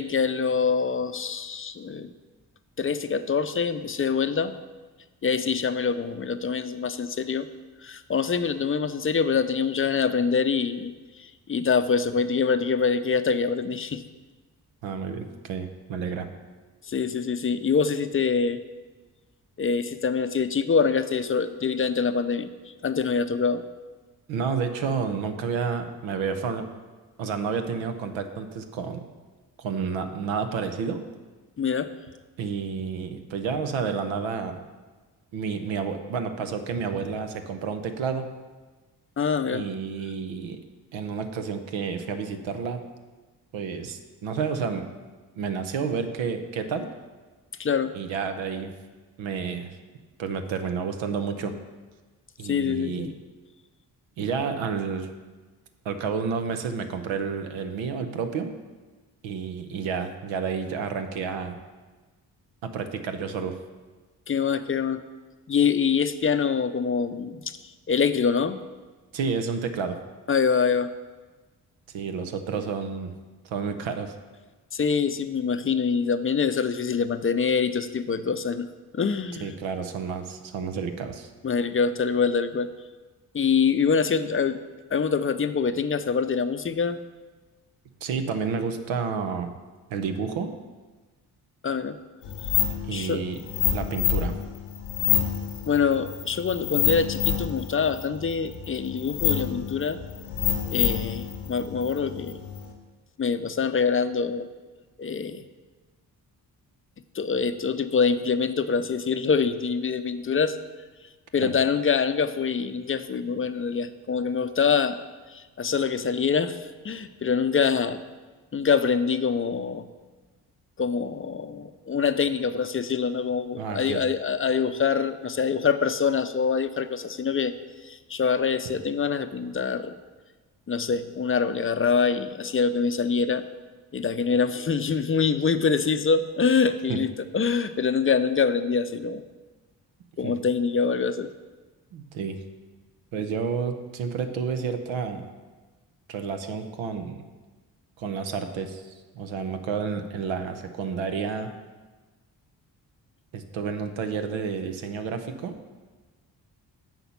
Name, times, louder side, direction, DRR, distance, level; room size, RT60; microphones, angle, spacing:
voice 1, 0.0-2.1 2.8-4.5 5.2-7.5 7.8-10.9 11.2-14.0 16.9-18.6 19.6-23.6 31.6-31.9 39.2-39.6 47.6-47.9 52.4-53.1 64.3-65.0 65.5-67.6 67.9-68.6 70.3-70.9 74.7-78.7 78.9-79.5 81.4-82.7 83.3-84.6 84.9-87.0 91.6-92.0 92.9-93.3 95.7-100.0 100.7-102.4 103.2-104.5 105.0-105.4 107.1-110.6 111.3-115.0 115.3-116.6 116.8-118.0 118.5-119.8 120.8-127.5 127.8-129.9 130.7-133.4 133.9-139.2 140.2-141.3, left 6 dB, 30° left, 11 dB, 0.6 m, -25 dB
voice 2, 14.8-16.3 24.3-26.7 27.2-29.0 29.6-31.0 32.4-34.6 35.3-38.3 39.5-40.6 40.9-42.8 43.5-44.9 45.4-46.9 47.9-48.7 49.2-49.8 50.2-51.6 52.4-53.1 54.2-55.1 55.8-58.5 59.2-61.6 62.6-63.6 69.1-70.0 71.9-73.1 73.4-74.2 79.4-81.3 88.0-89.5 89.9-90.5 92.8-93.4 93.7-94.3 111.4-111.5 123.6-124.0 136.9-137.0 140.2-140.3 141.9-142.4 143.1-145.3 146.1-147.2 148.0-151.5 153.3-155.6, right 6 dB, 75° right, 7 dB, 0.8 m, -30 dB
sound 1, 92.2-102.7, left 10 dB, 90° left, 1.0 m, -28 dB
7.1 x 5.9 x 5.6 m, 1.3 s
hypercardioid pair, 40°, 47 cm